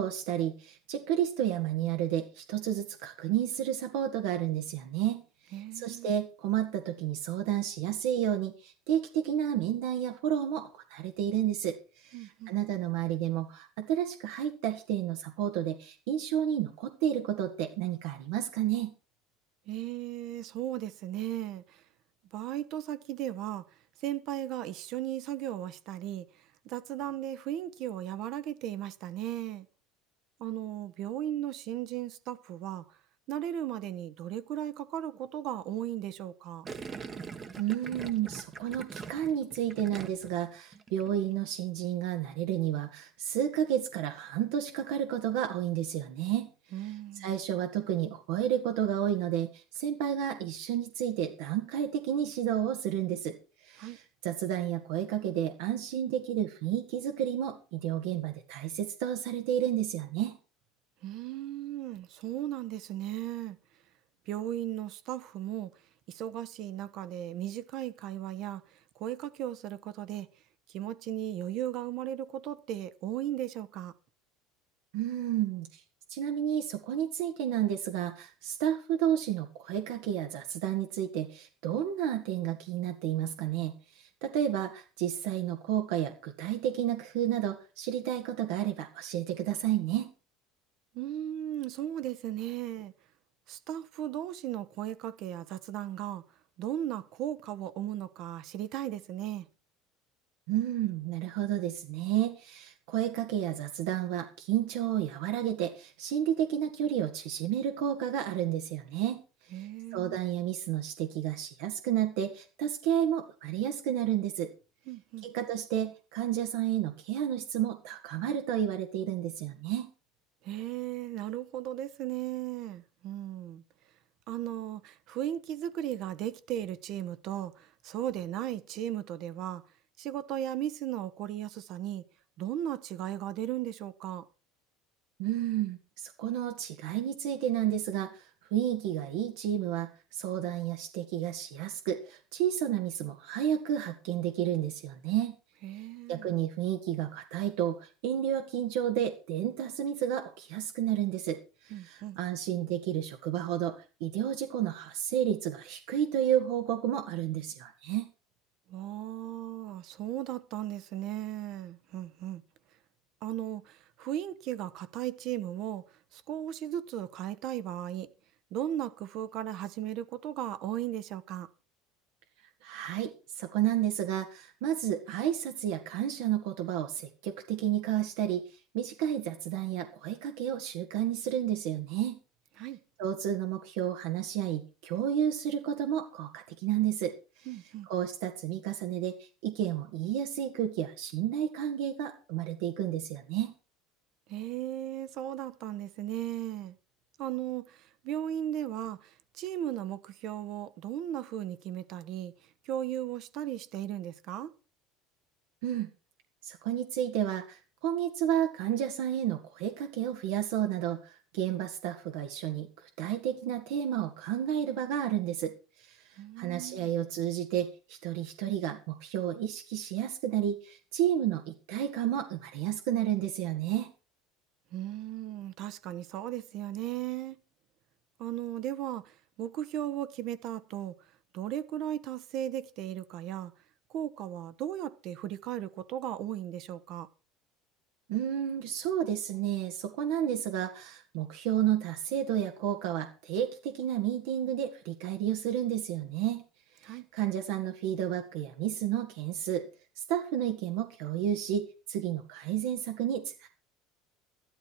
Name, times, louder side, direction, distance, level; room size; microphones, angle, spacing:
voice 1, 0.0-5.2 5.8-18.9 37.6-46.5 46.8-53.4 53.6-60.4 74.9-75.8 76.1-90.1 100.5-109.2 109.9-114.5 115.2-119.9 135.2-138.2 138.5-145.3 146.1-151.4 151.6-158.1 172.6-173.1 173.4-178.4 178.7-182.2 183.0-187.1 187.9-193.5 205.6-205.9 206.4-215.5 215.8-216.0 216.4-223.9 238.1-246.4 246.8-249.6 250.0-253.5, right 11 dB, 75° right, 1.8 m, -31 dB
voice 2, 5.5-6.1 12.1-12.5 19.7-21.8 22.3-23.6 24.0-26.3 26.6-29.7 30.4-32.8 33.3-36.6 46.7-47.4 53.8-54.0 61.0-63.6 64.3-65.7 66.1-70.3 70.7-73.9 90.9-92.9 93.5-96.2 96.6-99.5 109.5-110.2 114.9-115.3 120.4-123.6 124.3-129.6 130.0-132.0 132.4-134.3 145.6-146.3 151.7-152.2 158.7-162.4 163.2-165.8 166.1-168.1 168.5-171.5 182.6-182.8 187.5-187.9 194.3-196.8 197.2-202.3 202.6-204.5 216.2-216.9 224.7-227.4 228.2-230.9 231.3-233.5 233.9-237.1 246.8-247.1, right 12 dB, 45° right, 1.0 m, -36 dB
Gurgling, 36.7-40.4 40.7-41.1, right 5 dB, 20° right, 1.1 m, -42 dB
13.5 x 12.0 x 4.7 m
cardioid pair, 175°, 0 cm